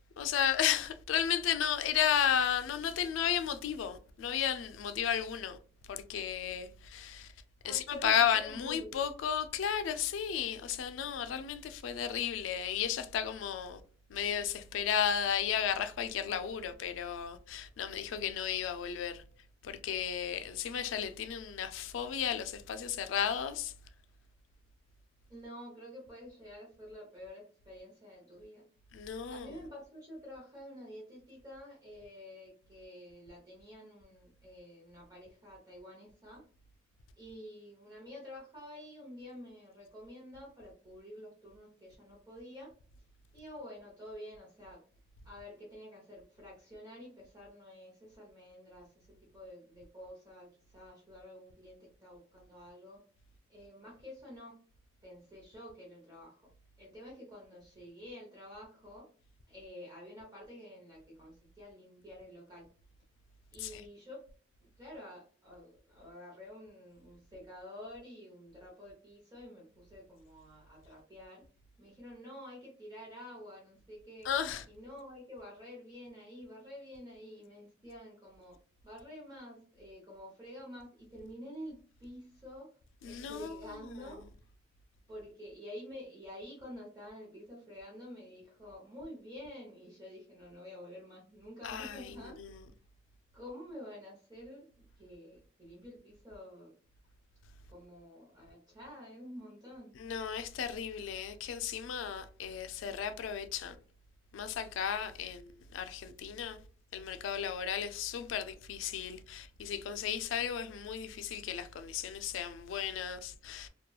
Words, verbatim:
O sea, realmente no, era, no, no, te- no había motivo, no había motivo alguno, porque encima pagaban muy poco, claro, sí, o sea, no, realmente fue terrible, y ella está como medio desesperada y agarrás cualquier laburo, pero no, me dijo que no iba a volver, porque encima ella le tiene una fobia a los espacios cerrados. No, creo que puede llegar a ser la peor experiencia de tu vida. A mí me No, pasó, yo trabajaba en una dietética eh, que la tenían eh, una pareja taiwanesa y una amiga trabajaba ahí, un día me recomienda para cubrir los turnos que ella no podía y digo, bueno, todo bien, o sea, a ver qué tenía que hacer, fraccionar y pesar nueces, almendras, ese tipo de, de cosas, quizá ayudar a algún cliente que estaba buscando algo. Eh, más que eso no, pensé yo que era el trabajo. El tema es que cuando llegué al trabajo, eh, había una parte que- en la que consistía en limpiar el local. sí. Y yo, claro, a- a- agarré un, un secador y un trapo de piso y me puse como a, a trapear. Me dijeron, no, hay que tirar agua, no sé qué. Ah, Y no, hay que barrer bien ahí, barrer bien ahí. Y me decían como, barré más, eh, como frega más. Y terminé en el piso eh, fregando. no. Porque, y ahí me, y ahí cuando estaba en el piso fregando me dijo, muy bien. Y yo dije, no, no voy a volver más, nunca más Ay, acá. no. ¿Cómo me van a hacer que, que limpie el piso como agachada? Es un montón. No, es terrible, es que encima eh, se reaprovechan. Más acá en Argentina, el mercado laboral es súper difícil y si conseguís algo es muy difícil que las condiciones sean buenas.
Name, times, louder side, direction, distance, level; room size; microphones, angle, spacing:
voice 1, 0.2-5.6 5.9-7.3 7.6-13.8 14.1-19.2 19.6-23.7 28.9-29.6 63.6-63.8 74.2-74.7 83.0-84.1 91.6-92.6 100.0-103.8 104.3-106.6 106.9-113.7, left 8 dB, 85° left, 0.3 m, -34 dB
voice 2, 7.6-9.0 25.3-28.6 29.3-36.4 37.2-42.7 43.3-44.8 45.2-53.0 53.5-54.6 55.0-56.4 56.8-59.1 59.5-62.7 63.5-64.2 64.6-71.4 71.8-74.3 74.7-78.6 78.8-82.7 83.0-84.2 85.1-92.5 93.3-96.7 97.7-100.0, left 1 dB, 20° right, 0.7 m, -49 dB
2.9 x 2.2 x 2.2 m
head